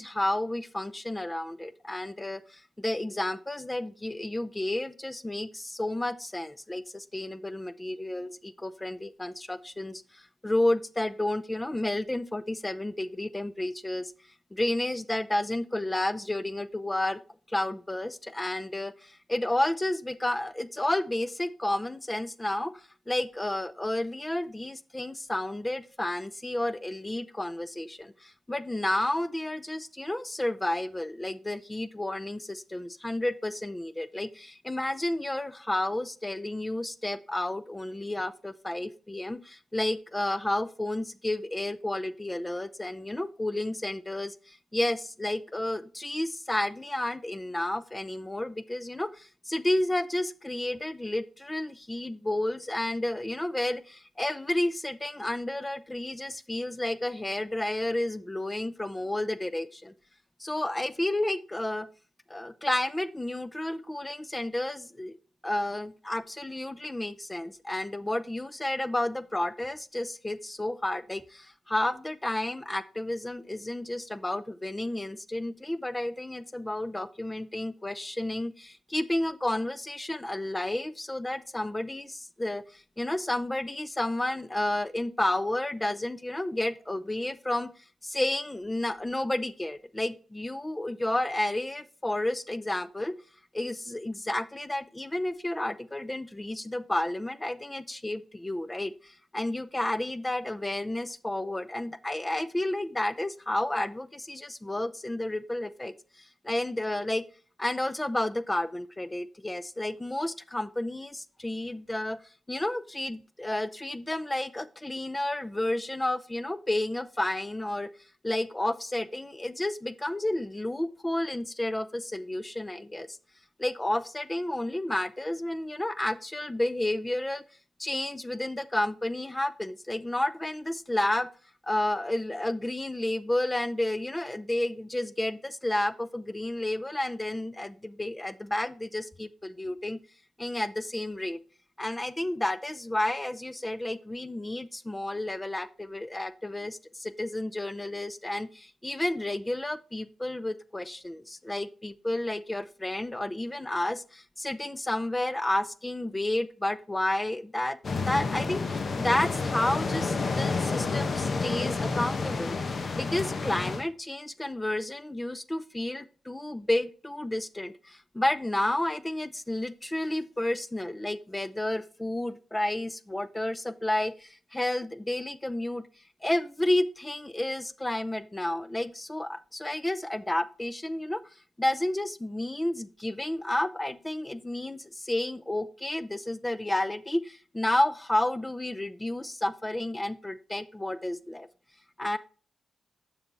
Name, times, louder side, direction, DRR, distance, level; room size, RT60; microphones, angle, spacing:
voice 1, 0.0-14.1 14.5-17.2 17.5-59.9 60.4-61.9 62.3-65.2 65.4-87.7 88.0-93.1 93.5-107.2 107.6-112.2 112.5-117.9 118.2-123.2 123.6-127.4 127.8-131.3 131.6-140.0 140.4-141.4 141.8-157.8 158.1-162.6 162.9-175.9 176.2-181.2 181.6-191.5 192.0-192.2, left 1 dB, 20° left, 15 dB, 0.6 m, -31 dB
sound 1, 157.8-163.8, left 4 dB, 60° left, 0.9 m, -30 dB
6.9 x 5.5 x 3.4 m, 0.40 s
cardioid pair, 55°, 0 cm